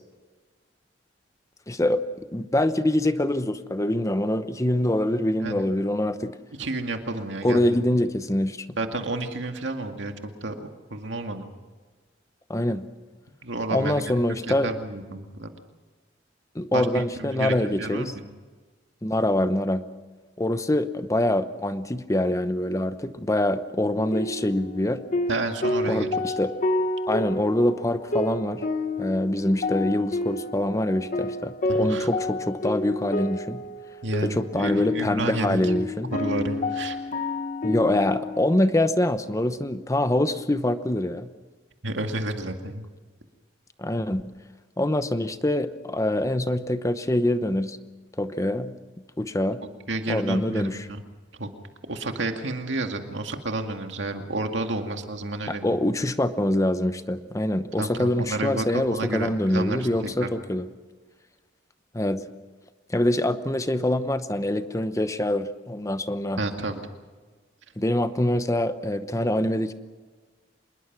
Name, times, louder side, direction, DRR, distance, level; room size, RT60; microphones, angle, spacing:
voice 1, 1.7-6.4 7.4-8.7 12.5-12.9 13.7-14.7 16.5-18.1 19.0-19.8 20.4-25.0 25.9-26.5 27.1-28.6 29.0-33.6 34.2-36.1 37.6-41.3 43.8-44.2 44.8-47.8 48.2-48.7 49.2-49.6 50.1-50.9 55.5-60.7 61.9-62.2 62.9-66.4 67.8-69.7, left 1 dB, 20° left, 11 dB, 0.9 m, -25 dB
voice 2, 6.6-7.7 8.8-10.1 10.4-11.4 13.4-14.0 14.5-15.5 16.7-18.2 25.3-26.1 31.7-32.1 34.0-35.6 36.1-37.0 41.8-42.8 49.9-51.0 51.4-51.5 51.9-55.7 57.8-60.3 66.4-66.8, right 2 dB, 90° right, 5 dB, 2.2 m, -30 dB
sound 1, 24.0-38.6, left 2 dB, 45° left, 1.1 m, -29 dB
26.0 x 21.0 x 6.1 m, 1.4 s
head